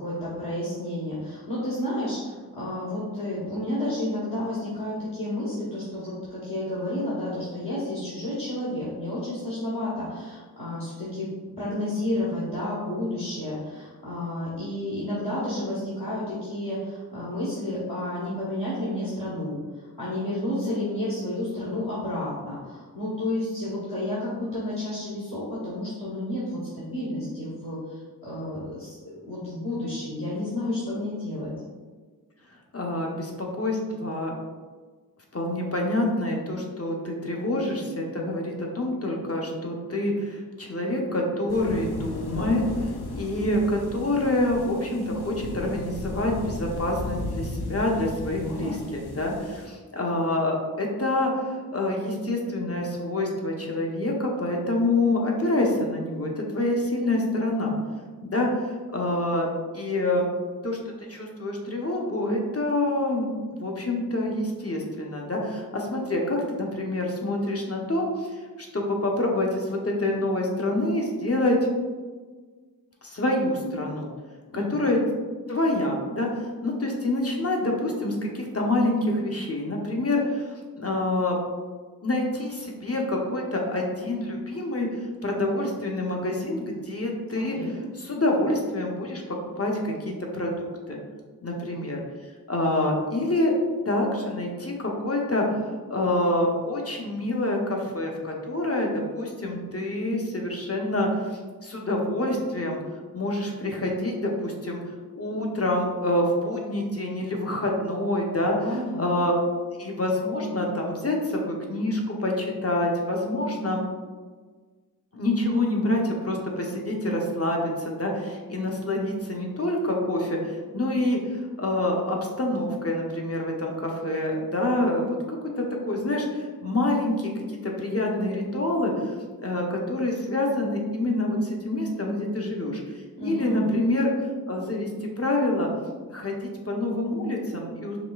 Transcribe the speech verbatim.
какое-то прояснение. Но ты знаешь, а, вот э, у меня даже иногда возникают такие мысли, то, что вот, как я и говорила, да, то, что я здесь чужой человек, мне очень сложновато все-таки прогнозировать, да, будущее. А, и иногда даже возникают такие а, мысли, а не поменять ли мне страну, а не вернуться ли мне в свою страну обратно. Ну, то есть вот ка- я как будто на чаше весов, потому что, ну, нет вот стабильности в, э, с- вот в будущем. Я не знаю, что мне делать. А, беспокойство вполне понятно, и то, что ты тревожишься, это говорит о том только, что ты человек, который думает и который, в общем-то, хочет организовать безопасность для себя, для своих близких, да. А, это, а, естественное свойство человека, поэтому опирайся на него. Это твоя сильная сторона, да. А, и э, то, что ты чувствуешь тревогу, это, в общем-то, естественно, да. А смотри, а как ты, например, смотришь на то, чтобы попробовать из вот этой новой страны сделать свою страну, которая твоя, да? Ну, то есть и начинать, допустим, с каких-то маленьких вещей. Например, а, найти себе какой-то один любимый продовольственный магазин, где ты Окей. с удовольствием будешь покупать какие-то продукты, например. А, или также найти какое-то а, очень милое кафе, в которое, допустим, ты совершенно с удовольствием можешь приходить, допустим, утром, э, в будний день или выходной, да, Ага. а, и, возможно, там взять с собой книжку почитать, возможно, ничего не брать, а просто посидеть и расслабиться, да, и насладиться не только кофе, но и а, обстановкой, например, в этом кафе, да, вот какой-то такой, знаешь, маленькие какие-то приятные ритуалы, э, которые связаны именно вот с этим местом, где ты живешь. Или, Мгм. например, а, завести правило ходить по новым улицам и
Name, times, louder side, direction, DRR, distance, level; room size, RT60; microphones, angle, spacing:
voice 1, 0.0-11.3 11.6-31.5 48.3-48.8 74.5-74.8 87.5-87.7 108.6-109.0 133.2-133.7, left 1 dB, 60° left, -10 dB, 1.2 m, -31 dB
voice 2, 32.7-34.3 35.3-57.8 58.2-60.3 60.6-60.8 61.1-63.3 63.6-71.6 73.0-74.1 74.5-75.0 75.5-81.4 82.0-87.6 88.0-89.2 89.6-91.0 91.4-92.0 92.5-93.5 93.9-102.8 103.1-104.8 105.2-109.4 109.8-113.8 115.1-132.8 133.2-134.1 134.5-135.7 136.1-138.0, left 1 dB, 40° left, 0 dB, 0.8 m, -27 dB
sound 1, 41.5-49.6, left 2 dB, 75° left, 0.6 m, -36 dB
4.9 x 3.2 x 2.3 m, 1.4 s
wide cardioid pair, 50°, 39 cm